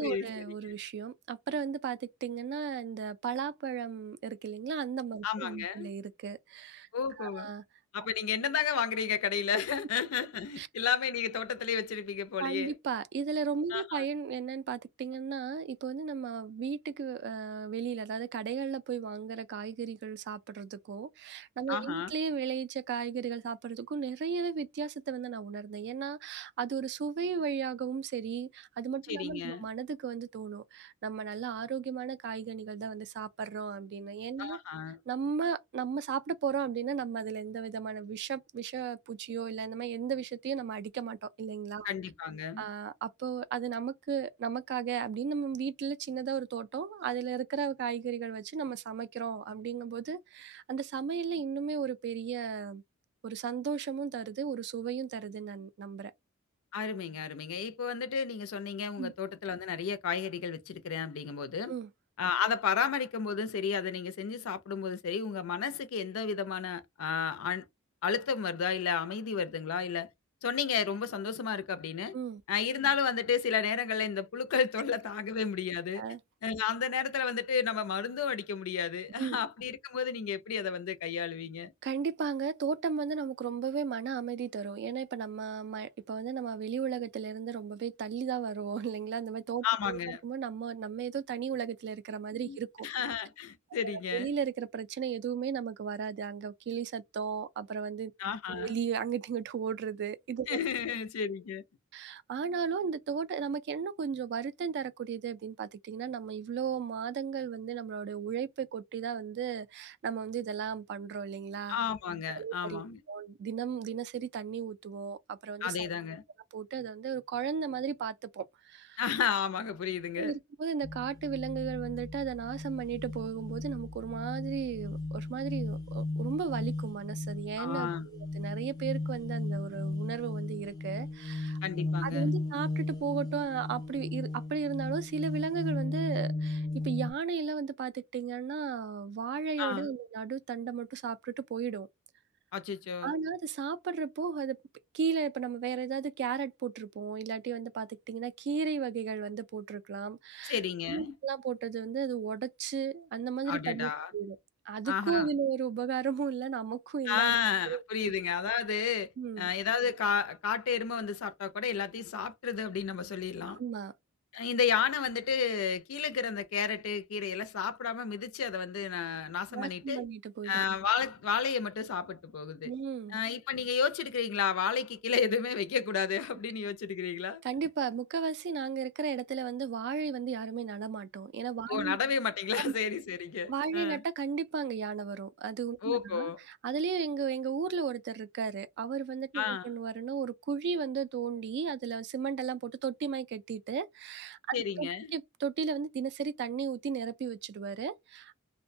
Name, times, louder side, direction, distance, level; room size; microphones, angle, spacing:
voice 1, 0.0-6.9 7.2-7.6 10.6-10.7 12.4-34.6 35.1-41.9 42.6-52.8 53.2-56.1 59.0-59.1 61.7-61.9 72.1-72.4 75.9-76.2 79.2-79.4 81.8-92.9 93.8-98.1 98.5-100.6 101.9-111.8 112.3-112.8 113.1-115.9 116.5-119.0 120.2-131.6 132.0-141.9 143.0-144.6 144.9-150.6 150.9-154.4 154.7-157.4 157.7-158.1 159.2-159.5 163.5-163.9 169.5-170.6 172.6-173.2 177.4-182.0 182.6-182.7 183.5-198.4, right 6 dB, 55° right, 0.3 m, -35 dB
voice 2, 5.2-5.9 6.9-7.5 7.9-12.7 13.7-14.1 21.7-22.1 29.1-29.7 34.4-35.0 41.8-42.7 56.7-61.7 62.2-67.6 68.0-70.1 70.4-72.2 72.5-76.0 76.4-81.7 89.6-90.2 92.4-94.3 98.2-98.8 100.5-101.6 111.7-113.0 115.6-116.2 119.0-120.4 127.6-128.1 131.6-132.3 139.6-139.9 142.5-143.1 150.4-151.1 153.5-154.1 154.9-155.3 157.1-159.1 159.4-163.6 164.3-170.0 170.4-172.7 173.1-177.4 181.7-184.0 185.8-186.4 189.3-189.7 194.5-195.1, left 7 dB, 75° left, 0.4 m, -32 dB
sound 1, 120.8-137.1, left 2 dB, 20° left, 0.4 m, -36 dB
2.6 x 2.1 x 2.5 m
head